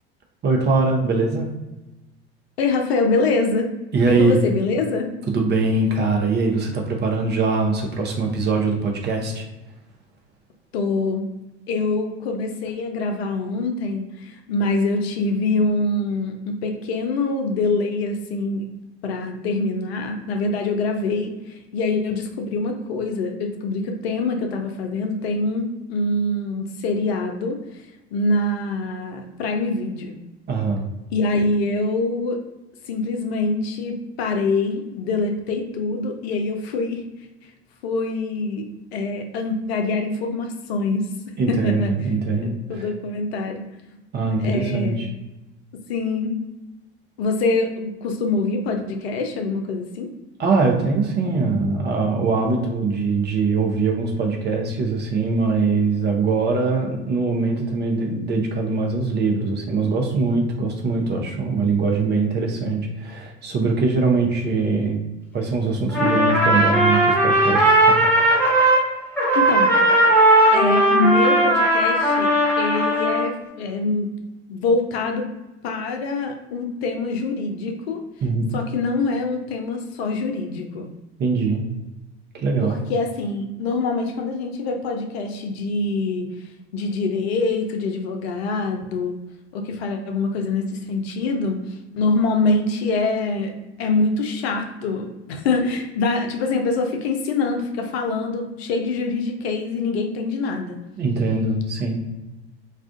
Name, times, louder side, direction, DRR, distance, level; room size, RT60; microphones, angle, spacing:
voice 1, 0.4-1.5 3.9-4.4 5.3-9.4 30.5-30.9 41.4-42.8 44.1-45.1 50.4-65.0 65.3-68.0 78.2-78.6 81.2-81.6 82.3-82.8 101.0-102.0, right 4 dB, 30° right, 1 dB, 0.7 m, -22 dB
voice 2, 2.6-3.7 4.1-5.1 10.7-11.3 11.7-18.6 19.0-27.6 28.1-30.2 31.1-32.4 32.9-37.0 37.8-38.6 38.9-41.1 41.5-41.9 42.4-43.6 44.4-45.0 45.9-46.3 47.2-50.1 69.3-69.7 70.5-72.3 72.6-74.1 74.5-75.3 75.6-78.0 78.5-80.9 82.6-86.3 86.7-89.1 89.5-91.6 91.9-93.5 93.8-100.8, left 3 dB, 70° left, 4 dB, 0.6 m, -24 dB
Trumpet, 65.9-68.8 69.1-73.3, right 1 dB, 5° left, 1.3 m, -17 dB
2.4 x 2.4 x 3.6 m, 1.0 s
figure-of-eight pair, 70°, 33 cm